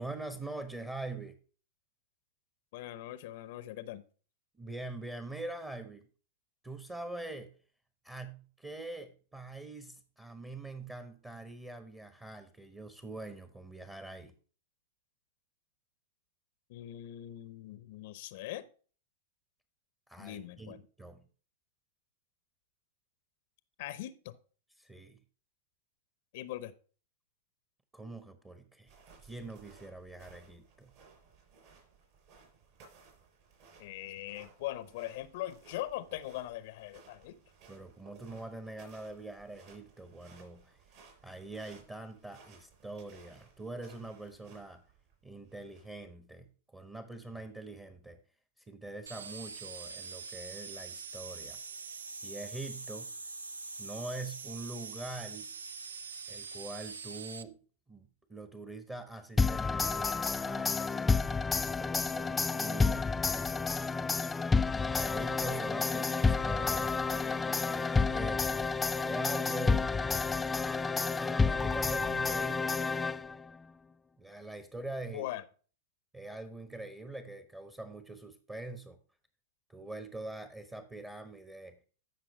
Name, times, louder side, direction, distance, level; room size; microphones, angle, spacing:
voice 1, 0.0-1.4 4.6-6.0 6.6-7.5 8.0-14.3 20.1-21.2 24.8-25.2 27.9-28.9 29.2-30.9 37.7-40.8 41.2-44.8 45.2-48.2 48.6-51.6 52.2-53.1 53.8-55.5 56.3-57.6 57.9-64.4 64.9-66.9 67.7-68.5 69.0-69.8 71.2-72.8 74.2-75.3 76.1-79.0 79.7-81.8, right 2 dB, 15° right, 1.2 m, -44 dB
voice 2, 2.7-4.0 16.7-18.7 20.2-20.8 23.8-24.4 26.3-26.7 33.8-37.4 75.1-75.4, left 14 dB, 55° left, 0.8 m, -41 dB
sound 1, 28.9-46.1, right 5 dB, 55° right, 5.4 m, -60 dB
sound 2, 49.1-57.4, right 4 dB, 80° right, 0.7 m, -44 dB
sound 3, 59.4-73.5, left 4 dB, 15° left, 0.3 m, -30 dB
13.5 x 5.9 x 3.2 m
hypercardioid pair, 105°, 0 cm